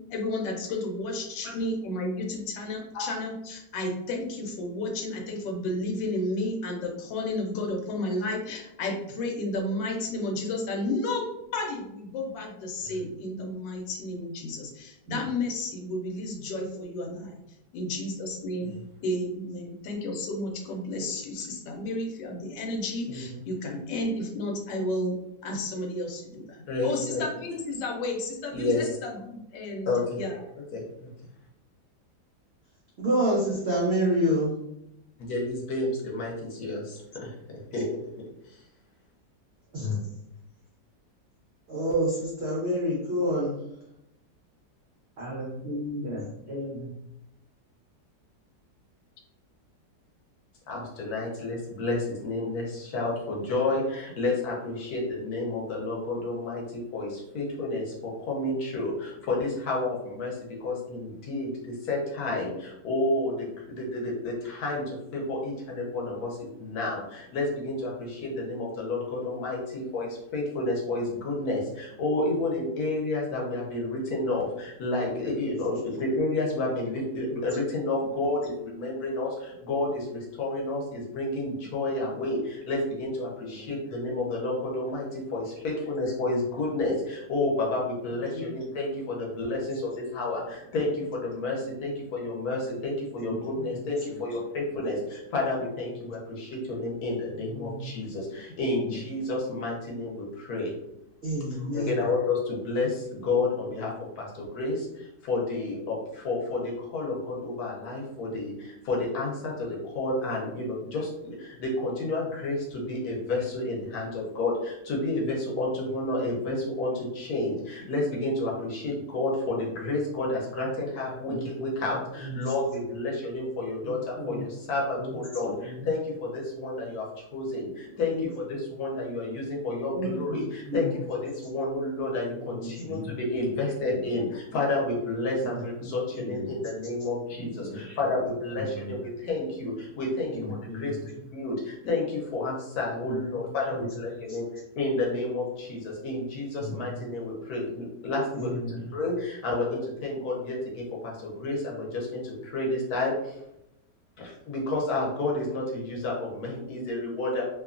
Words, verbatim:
everyone that is going to watch me on my YouTube channel. channel. I thank you for watching. I thank you for believing in me and the calling of God upon my life. I pray in the mighty name of Jesus that nobody will go back the same in the mighty name of Jesus. That mercy will release joy for you and I. In Jesus' name, amen. Thank you so much. God bless you, Sister Mary. If you have the energy, you can end. If not, I will ask somebody else to do that. Right. Oh, Sister Pete is awake. Sister Pete, yes. Sister and okay. Yeah. Okay. Okay. Go on, Sister Mary. Yeah, these babes, the mic is yours. Oh, Sister Mary, go on. Hallelujah. Out tonight, let's bless his name, let's shout for joy, let's appreciate the name of the Lord God Almighty for his faithfulness, for coming through, for this hour of mercy, because indeed the set time, oh, the, the, the, the time to favor each and every one of us is now. Let's begin to appreciate the name of the Lord God Almighty for his faithfulness, for his goodness, or even in areas that we have been written off, like, you know, the areas we have been written off, God is remembering us, God is restoring us, is bringing joy away. Let's begin to appreciate the name of the Lord God Almighty for his faithfulness, for his goodness. Oh, Baba, we bless your name. Thank you for the blessings of this hour. Thank you for the mercy. Thank you for your mercy. Thank you for your goodness. Thank you for your faithfulness. Father, we thank you. We appreciate your name in the name of Jesus. In Jesus' mighty name we pray. Amen. Again, I want us to bless God on behalf of Pastor Grace for the uh, for for the call of God over our life, for the for the answer to the call, and you know, just the continual grace to be a vessel in the hands of God, to be a vessel unto honor, a vessel unto change. Let's begin to appreciate God for the grace God has granted her week in, week out. Lord, we bless your name for your daughter, for your servant, oh Lord. Thank you for this one that you have chosen. Thank you for this one that you are using for your glory. Thank you for this one, oh Lord, that you continue to be invested in. Father, we bless and we exalt your name in the name of Jesus. Father, we bless your name. We thank you. We thank you for the grace to yield. Thank you for answer, oh Lord. Father, we bless your name in the name of Jesus. In Jesus' mighty name we pray. Lastly, we're going to pray and we're going to thank God yet again for Pastor Grace, and we're just going to pray this time because our God is not a user of men, he's a rewarder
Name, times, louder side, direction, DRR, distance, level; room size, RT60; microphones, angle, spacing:
voice 1, 0.1-17.4 17.7-18.7 19.0-25.2 25.4-30.4, left 2 dB, 85° left, 2 dB, 1.3 m, -32 dB
voice 2, 23.1-23.4 26.7-27.2 28.5-28.9 29.9-30.2 30.7-31.1 35.2-37.9 38.4-38.6 50.7-100.7 101.5-153.4 154.2-157.4, left 2 dB, 65° left, -2 dB, 1.2 m, -30 dB
voice 3, 33.0-34.5 39.7-40.0 41.7-43.6 45.2-46.9 83.6-83.7 88.3-88.4 93.3-93.4 97.5-97.9 98.7-99.0 101.2-102.0 121.3-121.4 122.2-122.4 123.8-124.4 125.0-125.1 125.4-125.7 128.1-128.2 129.9-130.4 130.7-130.9 132.4-133.1 135.4-135.5 135.8-135.9 136.2-136.4 137.4-137.9 138.7-138.9 140.3-140.9 143.1-143.2 146.6-146.7 148.4-148.8, equal, 75° right, -5 dB, 0.6 m, -30 dB
3.0 x 2.2 x 2.4 m, 0.83 s
omnidirectional pair, 1.9 m